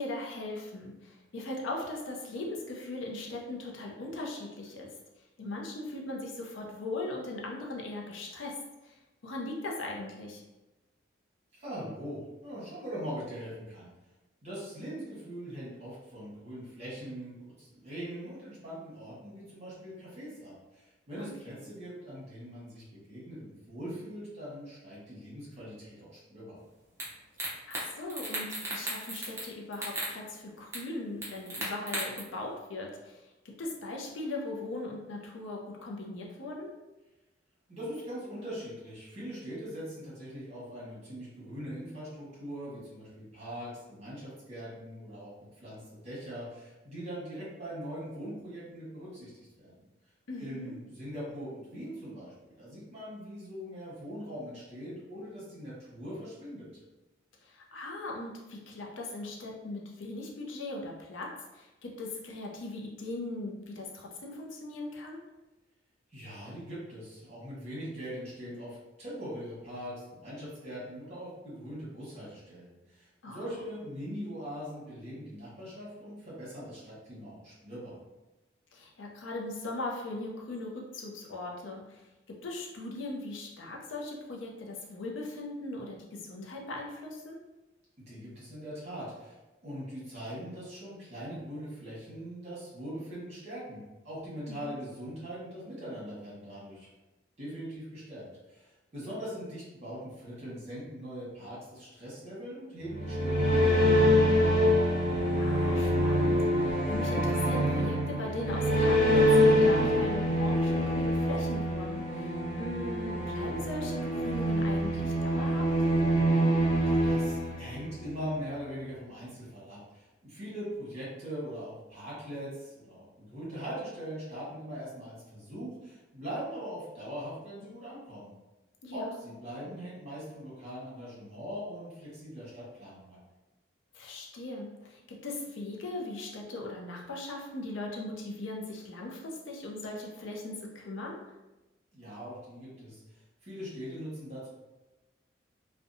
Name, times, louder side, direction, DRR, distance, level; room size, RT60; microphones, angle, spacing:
voice 1, 0.0-4.9 5.4-8.5 8.8-9.0 9.2-10.4 21.2-21.6 27.7-33.2 33.6-36.7 50.3-50.7 57.4-61.3 61.5-65.2 73.2-73.4 78.7-82.0 82.4-87.4 94.5-94.8 105.2-115.6 128.8-129.1 133.9-141.2, left 2 dB, 75° left, -1 dB, 0.5 m, -39 dB
voice 2, 11.5-13.9 14.4-22.8 23.1-26.6 37.7-45.3 45.6-49.3 49.6-49.7 50.4-56.7 66.1-77.9 88.1-89.4 89.6-96.9 97.4-104.4 116.8-128.3 128.9-133.2 141.9-142.9 143.4-144.5, equal, 35° right, -8 dB, 1.1 m, -41 dB
sound 1, 27.0-27.1 27.4-27.8 28.1-29.5 29.7-30.1 30.7-30.8 31.2-32.2, right 1 dB, 15° right, 0.5 m, -35 dB
sound 2, 102.8-118.1, equal, 40° left, 0.9 m, -25 dB
2.6 x 2.1 x 2.5 m, 1.1 s
head